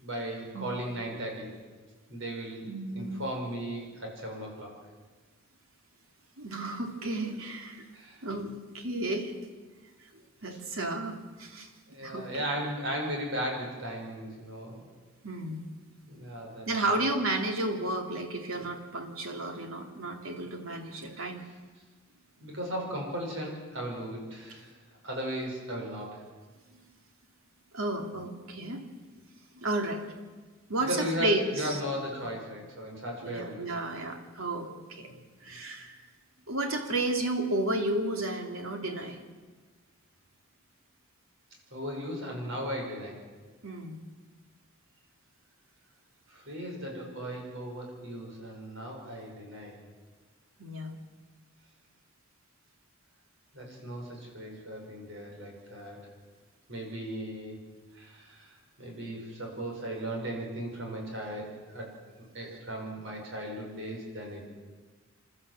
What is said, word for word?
by calling nine thirty. They will inform me at seven o'clock. Okay. Okay. That's uh Yeah, yeah, okay. I'm I'm very bad with timings, you know. Hmm. Yeah, Then that's how do you why. manage your work? Like if you're not punctual or you're not not able to manage your time? Because of compulsion, I will do it. Otherwise, I will not. Oh, okay. All right. What's Because a you have you have no phrase? other choice, right? So in such way, I Yeah, will do it. yeah, yeah. Okay. What's a phrase you overuse and you know deny? Overuse and now I deny. Hmm. Phrase that I overuse and now I deny. Yeah. There's no such phrase where been there like that. Maybe maybe if suppose I learned anything from my child at, eh, from my childhood days, then it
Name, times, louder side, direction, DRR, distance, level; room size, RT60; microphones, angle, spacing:
voice 1, 0.0-1.5 2.1-4.7 7.9-8.2 10.5-10.6 11.9-14.9 16.1-17.0 20.9-21.3 22.4-24.8 25.0-26.2 30.8-33.7 35.0-35.6 41.7-43.2 46.3-49.8 53.5-56.0 56.7-57.7 57.9-61.9 62.3-64.5, equal, 65° right, 0 dB, 5.9 m, -37 dB
voice 2, 2.7-3.2 6.4-7.8 8.2-9.3 10.4-11.7 12.0-12.2 15.2-15.6 16.7-21.4 27.7-28.8 29.5-30.0 30.7-31.8 33.2-35.1 35.4-36.0 36.5-39.2 43.6-44.0 50.6-50.9, right 2 dB, 85° right, 3 dB, 2.9 m, -32 dB
28.5 x 13.0 x 7.6 m, 1.4 s
head